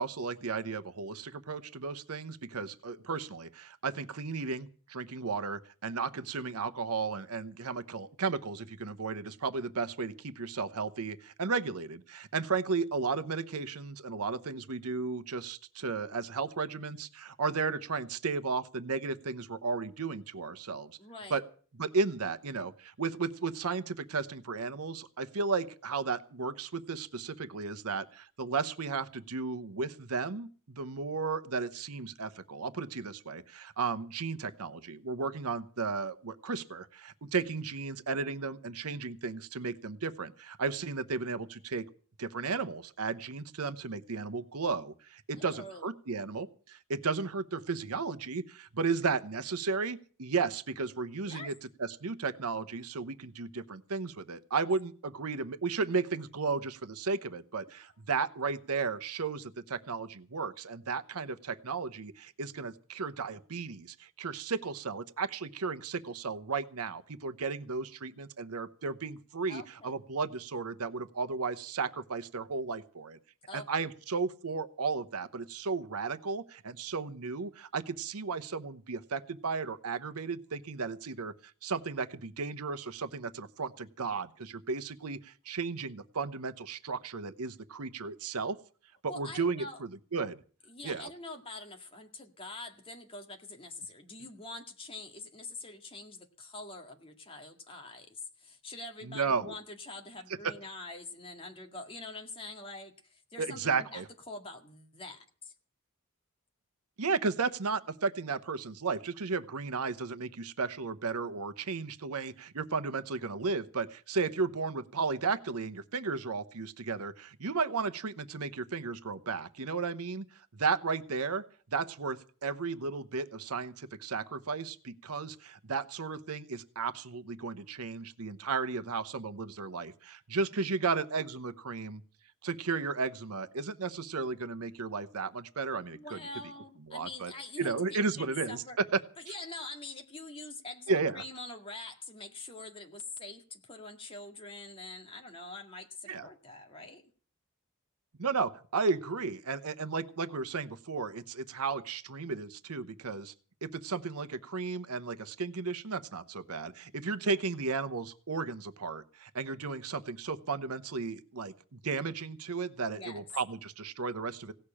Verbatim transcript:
Also like the idea of a holistic approach to most things because, uh, personally, I think clean eating, drinking water, and not consuming alcohol and and chemical chemicals if you can avoid it is probably the best way to keep yourself healthy and regulated. And frankly, a lot of medications and a lot of things we do just to as health regimens are there to try and stave off the negative things we're already doing to ourselves. But Right. but in that, you know, with with with scientific testing for animals, I feel like how that works with this specifically is that the less we have to do with them, the more that it seems ethical. I'll put it to you this way. Um, gene technology. We're working on the what CRISPR, taking genes, editing them, and changing things to make them different. I've seen that they've been able to take different animals, add genes to them to make the animal glow. It doesn't Oh. hurt the animal. It doesn't hurt their physiology, but is that necessary? Yes, because we're using it Yes. to test new technology so we can do different things with it. I wouldn't agree to, we shouldn't make things glow just for the sake of it, but that right there shows that the technology works. And that kind of technology is going to cure diabetes, cure sickle cell. It's actually curing sickle cell right now. People are getting those treatments and they're they're being free of Okay. a blood disorder that would have otherwise sacrificed their whole life for it. And I am Okay. so for all of that, but it's so radical and so new. I could see why someone would be affected by it or aggravated, thinking that it's either something that could be dangerous or something that's an affront to God, because you're basically changing the fundamental structure that is the creature itself, but Well, we're I don't doing it know. for the good. Yeah, I Yeah. don't know about an affront to God, but then it goes back, is it necessary? Do you want to change? Is it necessary to change the color of your child's eyes? Should everybody No. want their child to have green eyes and then undergo, you know what I'm saying? Like, there's something Exactly. unethical about that. Yeah, because that's not affecting that person's life. Just because you have green eyes doesn't make you special or better or change the way you're fundamentally going to live. But say if you're born with polydactyly and your fingers are all fused together, you might want a treatment to make your fingers grow back. You know what I mean? That right there, that's worth every little bit of scientific sacrifice because that sort of thing is absolutely going to change the entirety of how someone lives their life. Just because you got an eczema cream to cure your eczema isn't necessarily going to make your life that much better. I mean, it could. You could be Well, a I lot, mean, but I, you you know, know, it is what it patients is. suffer. But yeah, no, I mean, if you use Yeah, eczema yeah, cream on a rat to make sure that it was safe to put on children, then I don't know, I might yeah. support that, right? No, no, I agree, and and and like like we were saying before, it's it's how extreme it is too, because if it's something like a cream and like a skin condition, that's not so bad. If you're taking the animal's organs apart and you're doing something so fundamentally like damaging to it that it, it will Yes. probably just destroy the rest of it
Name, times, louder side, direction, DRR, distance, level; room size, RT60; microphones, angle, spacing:
voice 1, 0.0-20.9 21.3-21.4 21.8-41.8 42.2-51.5 52.0-73.2 73.5-81.3 81.6-88.6 89.0-90.4 90.8-91.1 99.0-99.5 100.4-100.5 103.4-104.0 107.0-120.2 120.5-121.4 121.7-132.0 132.4-136.2 136.9-137.3 137.6-138.6 138.9-139.0 140.9-141.2 146.1-146.3 148.2-153.3 153.6-164.5, right 4 dB, 80° right, 11 dB, 0.9 m, -34 dB
voice 2, 21.0-21.4 45.3-45.9 51.2-51.5 57.7-57.9 69.5-70.0 73.5-73.9 89.1-89.8 90.7-105.5 130.5-130.9 135.9-138.8 139.2-147.1 157.2-157.4 162.9-163.3, left 2 dB, 25° left, 3 dB, 1.9 m, -45 dB
17.5 x 6.7 x 9.9 m, 0.42 s
head